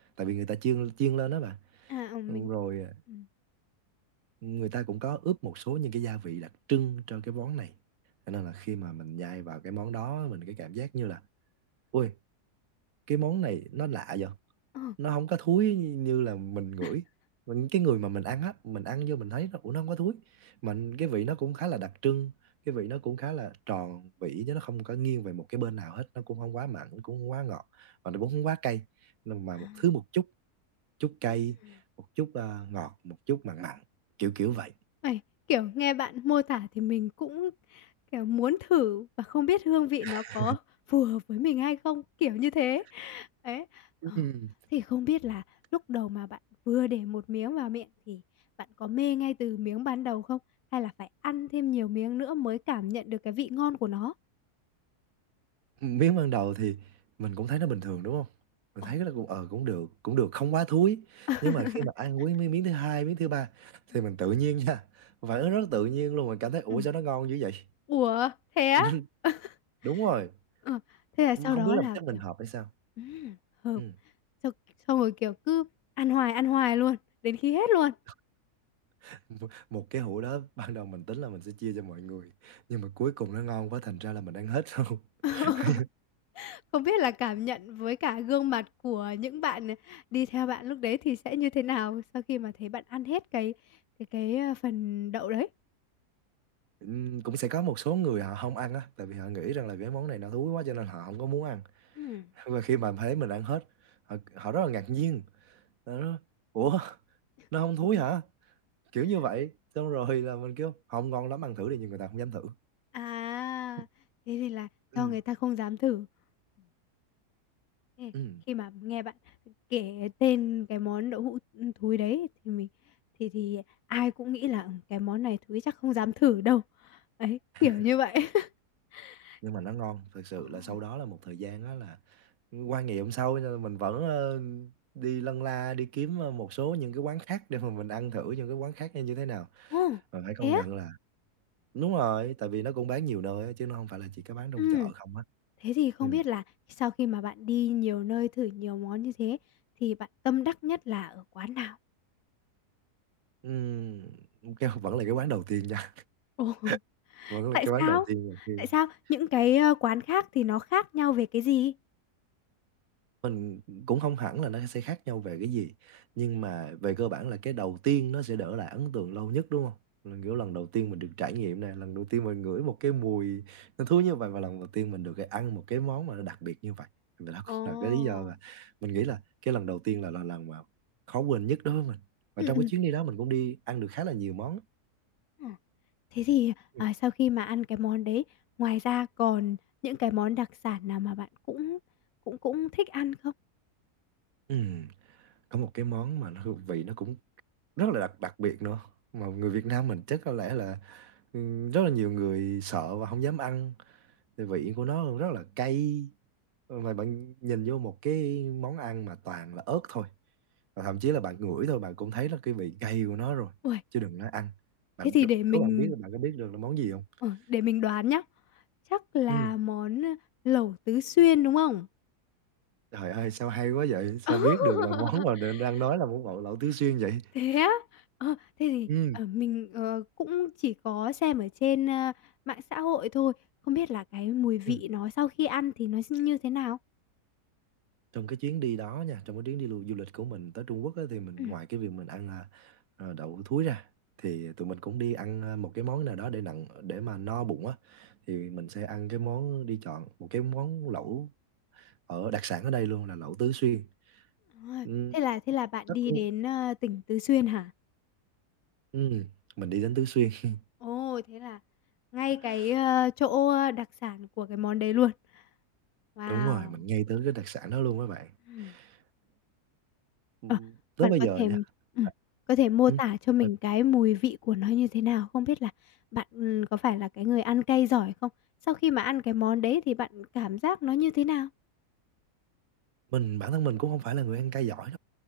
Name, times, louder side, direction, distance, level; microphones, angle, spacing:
voice 1, 0.2-1.6 1.8-2.9 4.4-7.7 8.3-11.2 11.9-12.1 13.1-14.3 15.0-17.0 17.5-22.3 22.7-28.8 29.3-30.3 31.0-31.6 32.2-33.8 34.2-34.7 40.0-40.6 44.0-44.5 55.8-56.9 57.2-58.3 58.8-67.6 68.8-69.0 69.8-70.3 71.4-72.7 73.7-73.9 79.0-85.0 85.3-85.9 96.8-101.6 102.4-103.7 104.1-105.6 105.9-106.2 106.5-107.0 107.5-108.3 108.9-112.5 114.9-115.2 118.1-118.4 127.6-127.7 129.4-132.0 132.5-139.8 140.1-140.9 141.7-145.2 146.0-146.2 153.4-155.9 156.7-156.8 157.3-158.7 163.2-169.7 170.0-176.9 177.2-180.6 181.1-182.0 182.4-184.6 186.8-186.9 194.5-194.9 195.5-197.2 197.8-198.9 199.1-203.8 204.4-206.1 206.7-210.1 210.8-213.5 213.9-214.5 215.0-215.1 215.5-217.0 219.3-219.5 222.9-227.3 228.9-229.2 234.7-234.8 238.1-243.9 244.2-251.3 251.8-253.9 254.8-255.2 256.1-256.3 258.9-259.3 259.6-260.6 262.5-262.7 266.3-268.3 268.6-269.0 270.4-270.7 271.0-271.6 272.9-273.0 273.4-273.5 283.1-285.0, right 10 dB, 65° right, 1.1 m, -31 dB
voice 2, 1.9-2.5 3.1-3.2 14.7-15.0 16.8-16.9 29.6-29.8 35.0-35.2 35.5-37.9 38.1-40.6 40.9-44.2 44.7-45.4 45.7-46.4 46.7-48.2 48.8-50.4 50.7-54.1 58.8-58.9 61.3-61.9 66.7-66.9 67.9-68.9 69.2-69.5 70.7-70.8 71.2-72.0 73.0-73.4 73.6-73.8 74.4-74.5 74.9-75.7 76.0-77.0 77.2-77.9 85.2-85.8 86.4-93.5 94.1-95.5 102.0-102.3 112.9-113.9 114.3-114.7 115.0-116.1 118.0-118.1 118.5-119.1 119.7-122.7 123.2-123.6 123.9-126.6 127.2-128.5 128.9-129.4 130.4-130.8 139.7-140.0 140.4-140.7 144.6-144.9 145.6-146.4 146.8-149.4 149.8-150.0 150.2-151.8 156.4-156.8 157.2-158.1 158.6-161.7 177.5-178.2 182.4-182.7 185.4-185.6 186.1-186.5 186.8-188.2 188.6-189.6 189.8-191.8 192.3-193.3 213.6-213.8 215.0-215.9 217.2-218.2 218.9-220.2 220.4-221.9 224.3-225.2 227.4-228.9 229.1-232.1 232.5-233.4 233.7-236.8 241.4-241.6 254.6-254.9 255.1-257.7 260.8-261.6 262.1-265.1 266.2-266.7 268.5-268.7 270.5-270.6 271.0-271.1 271.4-271.6 272.0-272.1 272.5-275.7 276.1-278.3 278.7-281.5, left 13 dB, 70° left, 0.9 m, -28 dB
omnidirectional pair, 1.7 m